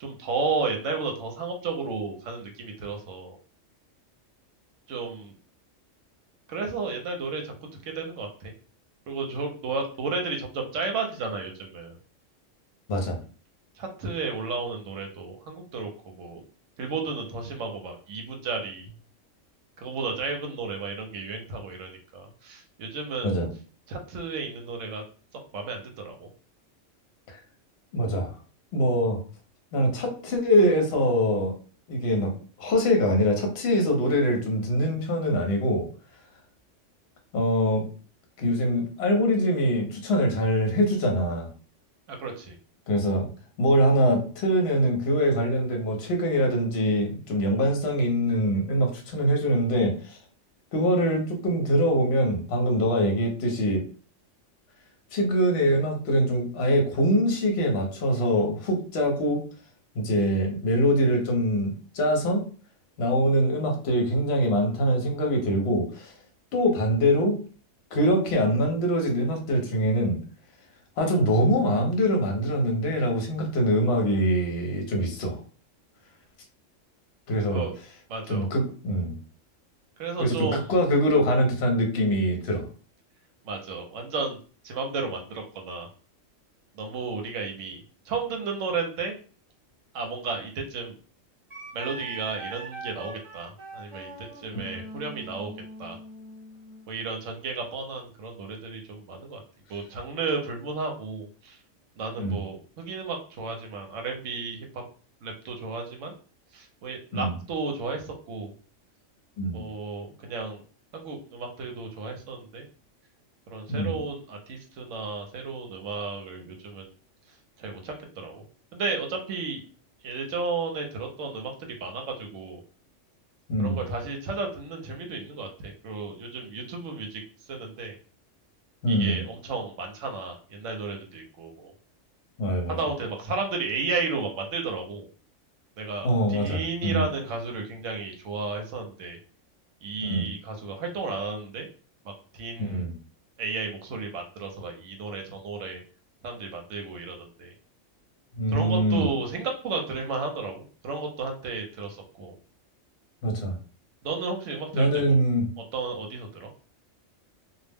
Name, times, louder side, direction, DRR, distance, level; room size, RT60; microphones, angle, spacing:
voice 1, 0.0-3.4 4.9-5.3 6.5-7.5 7.8-8.5 9.1-12.0 13.8-16.4 16.8-18.9 19.8-23.3 23.9-25.0 25.5-26.3 42.1-42.6 77.5-77.7 78.1-78.5 80.0-80.7 83.4-84.4 84.6-85.9 86.7-89.2 89.9-91.0 91.7-95.5 95.8-96.0 96.9-99.4 99.7-101.6 102.0-104.8 105.2-106.1 106.5-108.5 109.5-110.6 110.9-112.6 113.5-116.9 117.6-118.4 118.7-119.6 120.0-122.6 123.6-127.2 127.5-128.0 128.9-131.7 132.7-135.1 135.8-139.2 139.8-141.7 142.0-142.8 143.4-145.8 146.2-147.5 148.5-152.4 154.0-155.2 155.7-156.5, right 4 dB, 80° right, 3 dB, 1.0 m, -33 dB
voice 2, 27.9-28.3 28.7-29.2 29.7-31.5 31.9-35.9 37.3-37.9 38.4-41.5 42.9-43.3 43.6-50.2 50.7-53.8 55.1-59.4 59.9-62.5 63.0-66.1 66.5-67.4 67.9-70.2 71.0-75.4 77.3-77.6 78.3-79.2 80.2-82.7 102.2-102.4 107.1-107.3 109.4-109.6 113.7-114.0 123.5-123.8 128.8-129.2 132.4-132.8 136.0-137.0 140.0-140.3 142.6-142.9 148.4-149.1 153.2-153.5 154.7-155.5, equal, 60° left, 2 dB, 0.9 m, -24 dB
Wind instrument woodwind instrument, 91.5-96.9, right 2 dB, 40° right, 0.4 m, -42 dB
2.4 x 2.0 x 3.3 m, 0.40 s
omnidirectional pair, 1.3 m